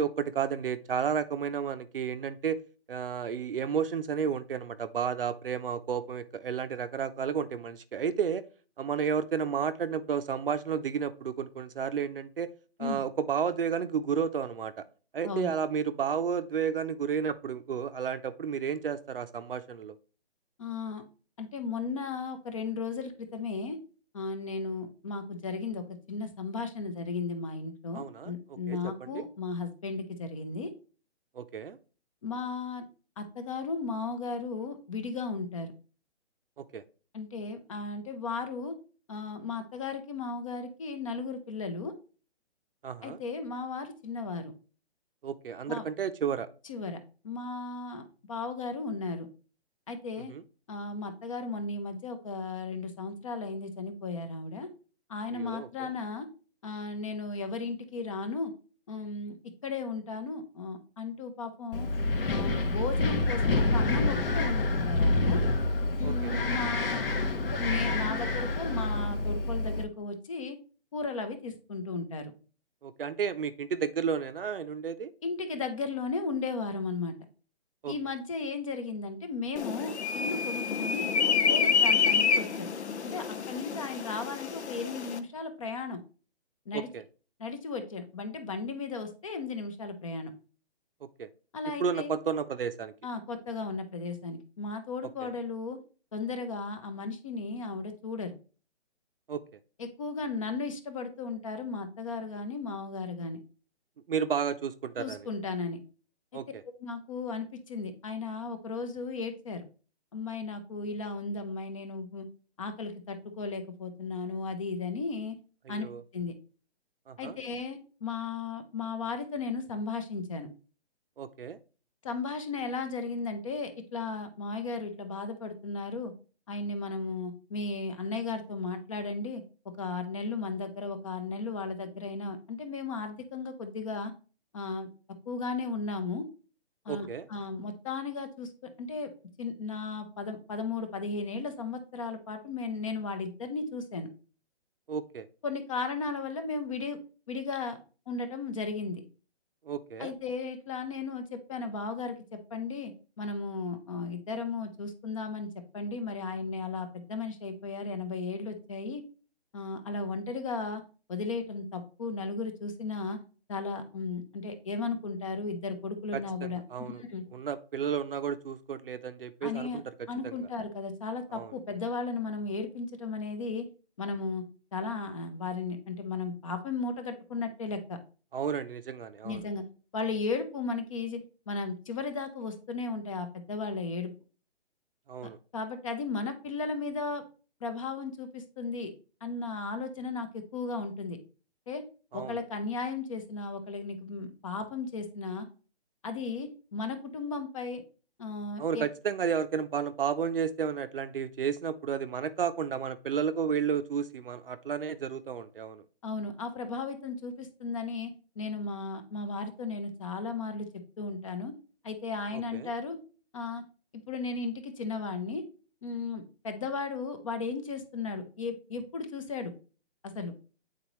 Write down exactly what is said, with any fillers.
ఒక్కటి కాదండి. చాలా రకమైన మనకి ఏంటంటే ఆహ్, ఈ ఎమోషన్స్ అనేవి ఉంటాయనమాట. బాధ, ప్రేమ, కోపం ఇక ఇలాంటి రకరకాలుగా ఉంటాయి మనిషికి. అయితే ఆహ్, మనం ఎవరితోనా మాట్లాడినప్పుడు, ఒక సంభాషణలో దిగినప్పుడు కొన్ని కొన్ని సార్లు ఏంటంటే హ్మ్. ఆహ్, ఒక భావోద్వేగానికి గురవుతాం అనమాట. అయితే అవును. అలా మీరు భావోద్వేగానికి గురైనప్పుడు కు అలాంటప్పుడు మీరేం చేస్తారు ఆ సంభాషణలో? ఆ! అంటే మొన్న ఒక రెండు రోజుల క్రితమే ఆహ్, నేను మాకు జరిగింది ఒక చిన్న సంభాషణ జరిగింది మా ఇంట్లో. అవునా? న్ ఓకే. నాకు, చెప్పండి. మా హస్బెండ్‌కి జరిగింది. ఓకే. మా అత్తగారు, మామగారు విడిగా ఉంటారు. ఓకే. అంటే ఆహ్, అంటే వారు ఆహ్, మా అత్తగారికి, మామగారికి నలుగురు పిల్లలు. ఆహా! అయితే మా వారు చిన్నవారు. ఓకే. మా అందరికంటే చివర. చివర. మా బావగారు ఉన్నారు. అయితే హుహు. ఆహ్, మా అత్తగారు మొన్న ఈ మధ్య ఒక రెండు సంవత్సరాలయింది చనిపోయారావిడ. ఆయన అయ్యో! ఓకే. మాత్రాన ఆహ్, నేను ఎవరింటికి రాను. హ్మ్. ఇక్కడే ఉంటాను ఆహ్, అంటూ పాపం ఆహ్, భోజనం కోసం ఒక అన్నం ఒక్కటే వండుకుంటారావిడ. ఓకే. మా నే నా దగ్గరకో, మా తోడికోడళ్ళ దగ్గరకో వచ్చి కూరలవి తీసుకుంటూ ఉంటారు. ఓకే. అంటే మీకు ఇంటి దగ్గరలోనేనా ఆయనుండేది? ఇంటికి దగ్గరలోనే ఉండేవారమనమాట. ఈ ఓకే. మధ్య ఏం జరిగిందంటే, మేము ఇల్లు కొనుక్కొని వేరే ప్రాంతానికి వచ్చాం. అంటే అక్కడి నుంచి ఆయన రావాలంటే ఒక ఎనిమిది నిమిషాల ప్రయాణం. ఓకే. నడిచి, నడిచి వచ్చాం. అంటే బండి మీద వస్తే ఎనిమిది నిమిషాల ప్రయాణం. ఓకే. అలా ఇప్పుడున్న అయితే కొత్తన్న ప్రదేశానికి. ఆ! కొత్తగా ఉన్న ప్రదేశానికి. మా ఓకే. తోడికోడలు తొందరగా ఆ మనిషిని ఆవిడ చూడరు. ఓకే. ఎక్కువగా నన్ను ఇష్టపడుతూ ఉంటారు. మా అత్తగారు గాని, మామగారు గాని. మీరు బాగా చూసుకుంటారని. చూసుకుంటానని. అయితే ఓకే. నాకు అనిపిచ్చింది. ఆయన ఒకరోజు ఏడ్చారు. "అమ్మాయి నాకు ఇలా ఉందమ్మాయి. నేను గు ఆకలికి తట్టుకోలేకపోతున్నాను." అది ఇదని అయ్యో! అనిపిచ్చింది. ఆహా! అయితే మా మా వారితో నేను సంభాషించాను. ఓకే. సంభాషణ ఎలా జరిగిందంటే, "ఇట్లా మావయ్య గారు ఇట్లా బాధపడుతున్నారు. ఆయన్ని మనము మీ అన్నయ్య గారితో మాట్లాడండి. ఒక ఆరు నెలలు మన దగ్గర, ఒక ఆరు నెలలు వాళ్ళ దగ్గరైనా" అంటే మేము ఆర్థికంగా కొద్దిగా ఆహ్, తక్కువగానే ఉన్నాము. ఆ! ఓకే. ఆ! మొత్తానిగా చూసుకు అంటే చిన్ నా పద పదమూడు, పదిహేను ఏళ్ల సంవత్సరాల పాటు మేన్ నేను వాళ్ళిద్దరిని చూసాను. ఓకే. కొన్ని కారణాల వల్ల మేము విడి విడిగా ఉండటం జరిగింది. ఓకే. అయితే ఇట్లా నేను చెప్పాను బావగారికి చెప్పండి. మనము ఆహ్, ఇద్దరము చూసుకుందామని చెప్పండి. మరి ఆయన్ని అలా పెద్ద మనిషి అయిపోయారు. ఎనభై ఏళ్ళొచ్చాయి. ఆహ్, అలా ఒంటరిగా వదిలేయటం తప్పు. నలుగురు చూసినా చాలా హ్మ్. అంటే ఏమనుకుంటారు? ఇద్దరు కొడుకులున్నా గూడా. ఖచ్చితంగా. అవును. హ్మ్. ఉన్న పిల్లలున్నా గూడా చూసుకోవట్లేదని జెప్పేసి అని అనుకుంటారు ఖచ్చితంగా. అనుకుంటారు కదా! చాలా తప్పు. అవును. పెద్దవాళ్ళని మనం ఏడిపించటం అనేది మనము చాలా ఆహ్, వారిని అంటే మనం పాపం మూట కట్టుకున్నట్టే లెక్క. అవునండి. నిజంగానే. అవును. నిజంగా. వాళ్ళ ఏడుపు మనకి మనం చివరి దాకా వస్తూనే ఉంటాయి. ఆ పెద్దవాళ్ళ ఏడుపు. క అవును. కాబట్టి అది మన పిల్లల మీద ప్రభావం చూపిస్తుంది అన్న ఆలోచన నాకెక్కువగా ఉంటుంది. అంటే అవును. ఒకళ్ళకి అన్యాయం చేసినా, ఒకళ్ళకి హ్మ్, పాపం చేసినా అది మన కుటుంబంపై ఆహ్, అవును. ఎ ఖచ్చితంగా అది ఎవరికైనా మనం పాపం చేస్తే ఏమన్నా ఇట్లాంటివి చేసినప్పుడు అది మనకు కాకుండా మన పిల్లలకు వీళ్ళు చూసి మన అట్లానే జరుగుతా ఉంటాయి. అవును. అవును. ఆ ప్రభావితం చూపిస్తుందని నేను మా మా వారితో నేను చాలా మార్లు చెప్తూ ఉంటాను. అయితే ఓకే. ఆయనంటారు ఆహ్, ఇప్పుడు నేను ఇంటికి చిన్నవాడిని. హ్మ్. పెద్దవాడు వాడేం చేస్తున్నాడు? ఎ ఎప్పుడు చూసాడు అసలు?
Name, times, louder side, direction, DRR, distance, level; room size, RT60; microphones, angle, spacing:
voice 1, 0.0-2.6 2.9-8.4 8.8-12.5 12.8-14.8 15.1-19.9 27.9-28.3 28.7-29.2 31.3-31.8 36.6-36.8 42.8-43.2 45.2-46.5 50.3-50.4 55.3-55.9 66.0-66.4 72.8-75.1 77.8-77.9 86.7-87.0 91.2-91.3 91.8-92.9 95.2-95.3 99.3-99.4 104.1-105.2 106.3-106.6 115.7-116.0 117.1-117.4 121.2-121.6 136.9-137.3 144.9-145.3 149.7-150.1 166.1-167.0 167.3-169.8 170.2-170.3 171.3-171.5 178.3-179.4 185.1-185.4 192.1-192.4 198.6-205.8 212.3-212.7, right 7 dB, 55° right, 12 dB, 0.6 m, -32 dB
voice 2, 20.6-21.0 21.4-23.8 24.1-25.8 26.1-30.7 32.2-32.8 33.2-35.7 37.1-38.8 39.1-41.9 43.0-44.5 45.7-45.8 46.6-49.3 49.9-50.3 50.7-54.7 55.1-56.3 56.6-58.5 58.9-59.4 59.6-61.9 62.3-65.4 66.0-67.1 67.5-70.6 70.9-72.3 75.2-77.1 77.9-81.1 81.5-82.7 83.0-86.0 86.7-86.9 87.4-90.3 91.5-92.2 93.0-95.8 96.1-98.3 99.8-103.4 105.0-105.8 106.8-109.6 110.1-112.3 112.6-115.4 115.7-115.9 116.1-116.3 117.2-120.5 122.0-126.1 126.5-129.4 129.8-134.1 134.5-134.9 135.3-136.3 136.9-138.5 138.8-139.1 139.4-144.1 145.4-147.0 147.3-147.8 148.1-149.0 150.0-152.9 153.2-159.0 159.5-160.8 161.1-163.2 163.5-166.6 167.0-167.2 169.4-169.8 170.1-173.7 174.0-174.4 174.7-178.0 179.2-179.6 179.9-184.1 185.5-187.2 187.6-188.9 189.2-191.2 191.7-191.8 192.1-195.5 196.0-197.8 198.2-198.8 206.0-208.1 208.4-210.7 211.0-211.5 211.8-213.0 213.3-213.6 214.1-215.4 215.8-219.5 220.0-220.3, left 4 dB, 30° left, 8 dB, 0.7 m, -35 dB
Wind, 61.7-69.8, left 2 dB, 55° left, 0.9 m, -27 dB
sound 1, 79.6-85.2, left 6 dB, 80° left, 0.8 m, -28 dB
8.5 x 4.0 x 3.0 m, 0.36 s
hypercardioid pair, 160°, 33 cm